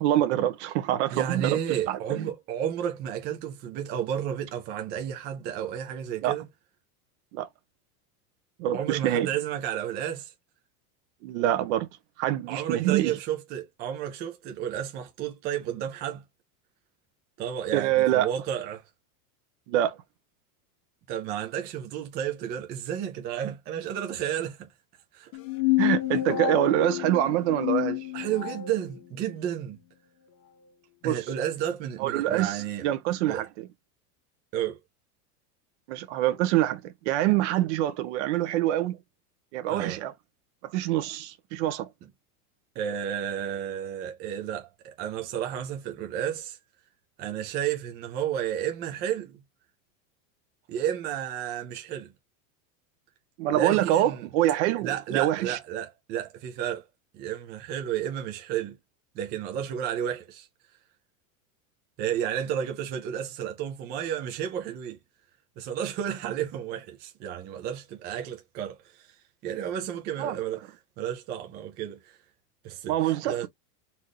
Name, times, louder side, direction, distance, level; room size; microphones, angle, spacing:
voice 1, 0.0-1.6 1.9-2.3 6.2-6.3 7.3-7.5 8.6-9.3 11.2-11.9 12.2-13.1 17.7-18.3 19.7-20.0 25.8-28.1 31.0-31.2 32.0-33.7 35.9-39.0 39.5-40.1 40.6-41.9 53.4-55.6 70.2-70.4 72.9-73.5, right 13 dB, 50° right, 1.1 m, -25 dB
voice 2, 1.1-6.5 8.7-10.3 12.5-16.2 17.4-18.8 21.1-24.7 25.1-25.3 28.1-29.8 31.0-32.9 33.3-33.4 34.5-34.8 39.7-40.0 42.7-46.6 47.2-49.4 50.7-52.1 53.5-54.3 54.8-56.8 57.1-58.8 59.1-60.5 62.0-65.0 65.6-70.6 71.0-72.2 72.6-73.5, right 10 dB, 20° right, 0.6 m, -32 dB
sound 1, 25.3-28.8, left 15 dB, 30° left, 0.9 m, -28 dB
4.2 x 3.5 x 3.1 m
supercardioid pair, 175°, 44 cm